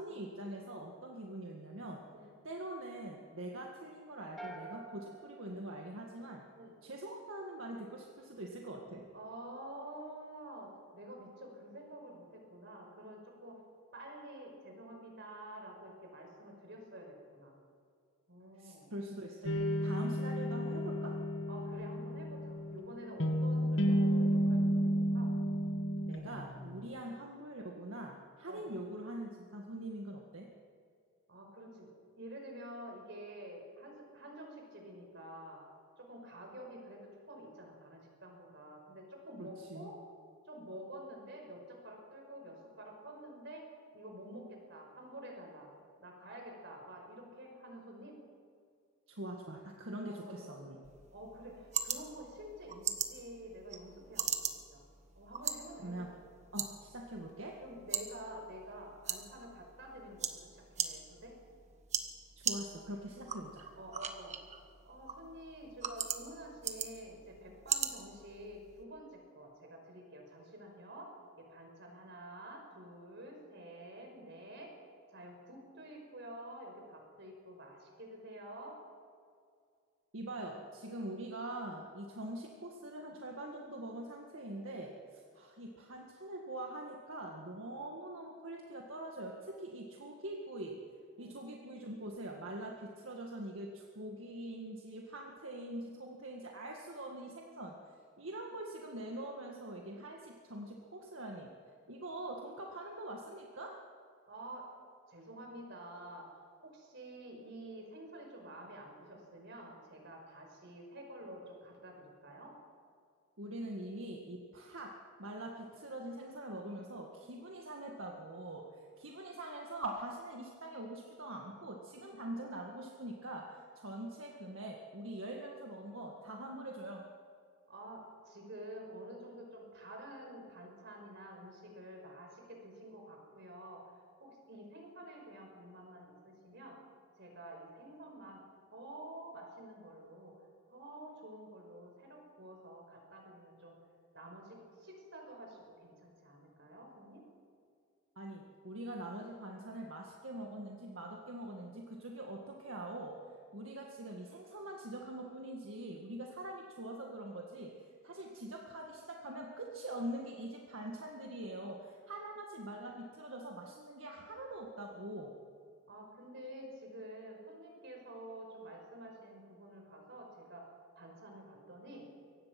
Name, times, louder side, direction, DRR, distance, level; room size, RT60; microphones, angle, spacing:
voice 1, 0.0-2.0 2.4-6.4 6.8-9.0 18.6-19.5 19.8-21.2 26.1-30.5 39.4-39.9 49.1-50.8 55.8-56.1 56.5-57.6 62.4-63.7 80.1-90.8 91.2-97.7 98.2-101.5 101.9-103.7 113.4-114.9 115.2-127.0 148.2-153.1 153.5-157.7 158.0-165.3, right 1 dB, 80° right, 0 dB, 1.9 m, -44 dB
sound 1, 4.4-6.6, right 2 dB, ahead, 2.5 m, -49 dB
voice 2, 9.1-13.6 13.9-17.6 18.3-18.9 21.5-25.3 26.3-26.5 26.8-27.1 28.5-28.7 31.3-31.9 32.2-35.6 36.0-40.0 40.4-43.7 43.9-45.7 46.0-48.2 50.0-50.6 51.1-54.4 54.7-54.8 55.1-56.2 57.2-57.3 57.6-61.4 63.8-64.3 64.6-74.7 75.1-78.8 91.2-91.4 104.3-104.7 105.1-112.5 127.7-133.9 134.2-136.8 137.2-140.3 140.7-143.8 144.1-147.2 165.9-170.7 171.0-172.1, right 1 dB, 60° right, 2 dB, 5.4 m, -49 dB
sound 2, 19.4-26.8, equal, 65° left, 2.0 m, -32 dB
sound 3, 50.8-68.8, right 7 dB, 35° right, 1.4 m, -41 dB
23.5 x 18.0 x 6.1 m, 2.2 s
head